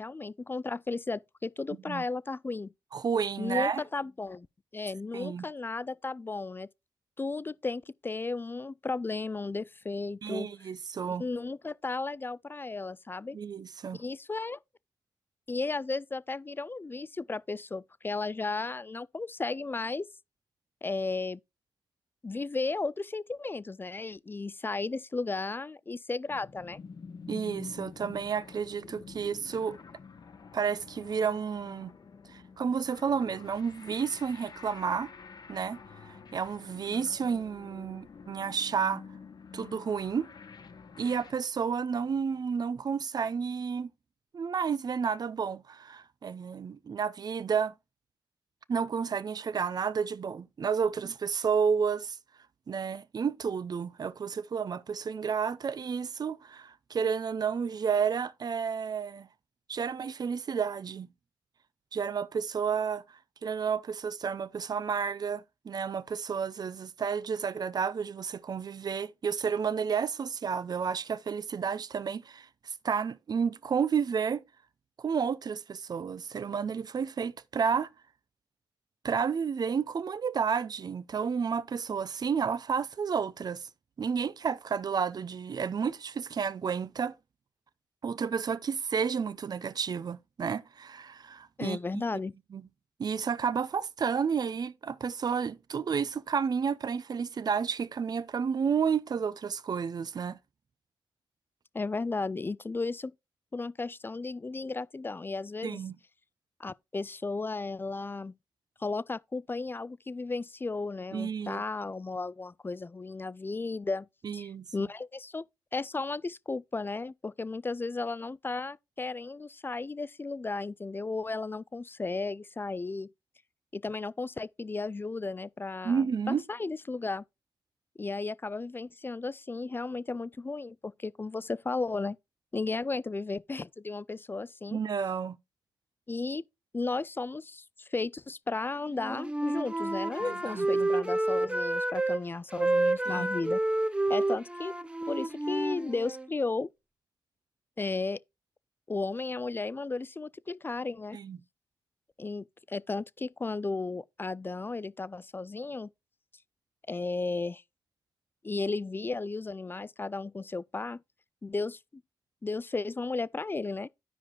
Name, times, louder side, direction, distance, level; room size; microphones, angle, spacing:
voice 1, 0.0-2.7 3.4-4.5 4.7-6.7 7.2-10.5 11.2-13.4 13.9-14.6 15.5-20.1 20.8-21.4 22.2-26.8 91.6-92.3 101.7-103.1 103.5-105.8 106.6-108.3 108.8-114.1 114.3-115.5 115.7-123.1 123.7-127.2 128.0-132.2 132.5-134.8 136.1-136.4 136.7-143.6 144.1-144.8 145.1-146.7 147.8-148.2 148.9-151.2 152.2-155.9 156.9-157.6 158.4-161.0 161.4-162.0 162.4-163.9, left 3 dB, 25° left, 0.3 m, -34 dB
voice 2, 2.9-3.8 5.1-5.5 10.2-11.2 13.3-14.0 27.3-29.8 30.5-31.9 32.3-35.1 35.5-39.0 39.5-40.3 41.0-43.9 44.3-47.7 48.7-52.2 52.7-59.3 59.7-61.1 61.9-74.4 75.0-77.9 79.0-83.7 84.0-87.1 88.0-92.0 92.5-92.6 93.0-100.4 105.6-105.9 111.1-111.6 114.2-114.7 125.8-126.4 134.7-135.4 140.2-140.9 143.1-143.3 151.1-151.4, right 6 dB, 55° right, 0.5 m, -31 dB
sound 1, 26.3-41.3, left 5 dB, 60° left, 0.9 m, -48 dB
Wind instrument woodwind instrument, 138.9-142.2 142.5-146.3, right 2 dB, 15° right, 0.7 m, -29 dB
12.5 x 5.0 x 2.9 m
supercardioid pair, 45°, 8 cm